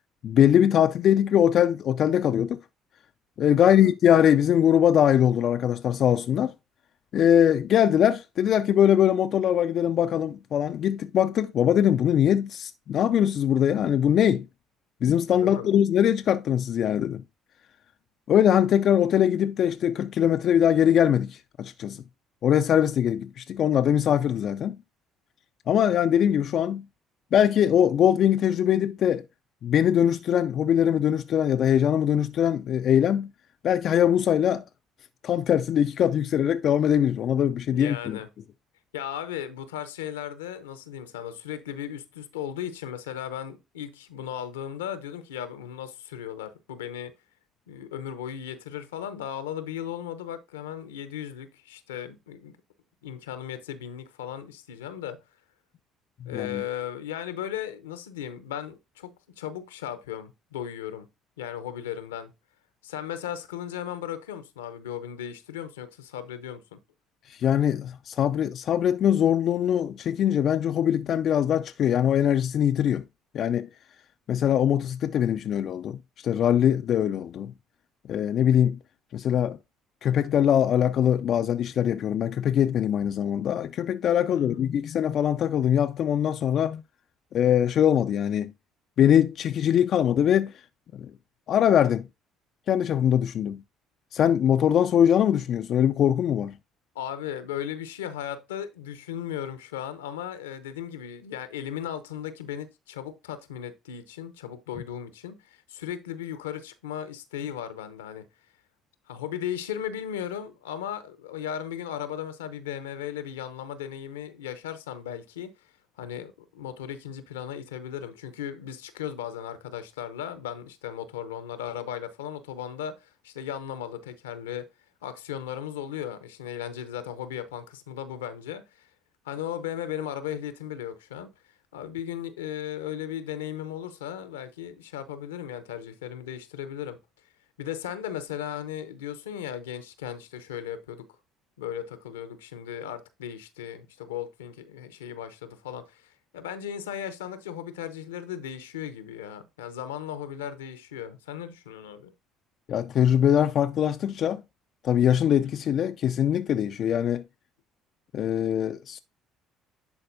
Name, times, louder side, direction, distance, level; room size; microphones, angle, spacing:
voice 1, 0.2-2.6 3.4-6.5 7.1-14.5 15.0-17.2 18.3-22.0 22.4-24.8 25.7-26.8 27.3-29.2 29.6-33.3 33.6-34.6 35.2-38.2 56.2-56.6 67.3-73.0 73.3-73.7 74.3-77.5 78.1-78.8 79.1-79.6 80.0-86.8 87.3-88.5 89.0-90.5 90.9-91.1 91.5-92.1 92.7-93.6 94.1-96.6 152.7-154.4 154.8-157.2 158.1-159.0, left 9 dB, 55° left, 0.4 m, -22 dB
voice 2, 3.6-3.9 15.3-15.7 37.7-38.3 38.9-47.1 47.7-52.6 53.0-55.2 56.3-61.1 61.4-62.3 62.8-66.8 84.2-84.7 96.9-108.3 109.1-115.5 116.0-124.7 125.0-128.9 129.2-131.3 131.7-137.0 137.6-141.1 141.6-152.1, left 10 dB, 85° left, 0.7 m, -36 dB
10.5 x 4.1 x 2.6 m
hypercardioid pair, 60°, 0 cm